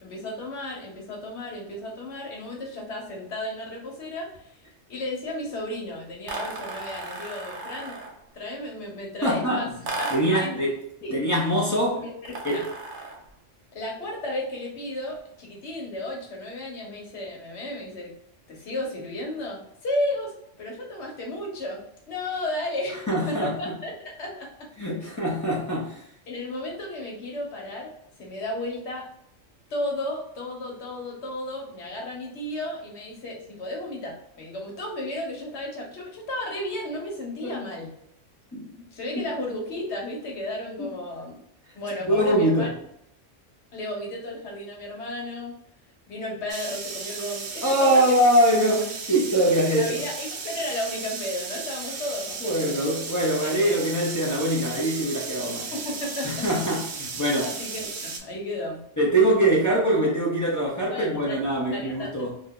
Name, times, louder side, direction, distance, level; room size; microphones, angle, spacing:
voice 1, 0.0-4.5 4.9-8.0 8.3-9.7 10.3-10.6 11.0-11.2 12.0-12.6 13.7-18.1 18.5-20.3 20.6-21.8 22.1-24.5 26.3-27.9 28.2-29.0 29.7-37.9 38.9-41.3 41.7-42.7 43.7-45.5 46.1-48.2 49.8-53.0 53.5-53.8 55.7-56.8 57.4-58.8 60.9-61.4 61.7-62.3, left 1 dB, 65° left, 1.2 m, -33 dB
sound 1, 6.3-8.2 9.9-10.5 12.3-13.3, right 2 dB, 85° right, 1.0 m, -34 dB
voice 2, 9.2-9.6 10.1-10.8 11.1-12.0 12.4-12.7 23.1-23.7 24.8-26.0 37.4-37.6 38.5-38.7 40.8-40.9 42.1-42.7 47.6-50.0 52.4-55.7 56.2-57.5 59.0-62.3, right 1 dB, 25° left, 0.3 m, -23 dB
sound 2, 46.5-58.2, right 4 dB, 65° right, 0.8 m, -35 dB
2.6 x 2.3 x 3.6 m
omnidirectional pair, 1.3 m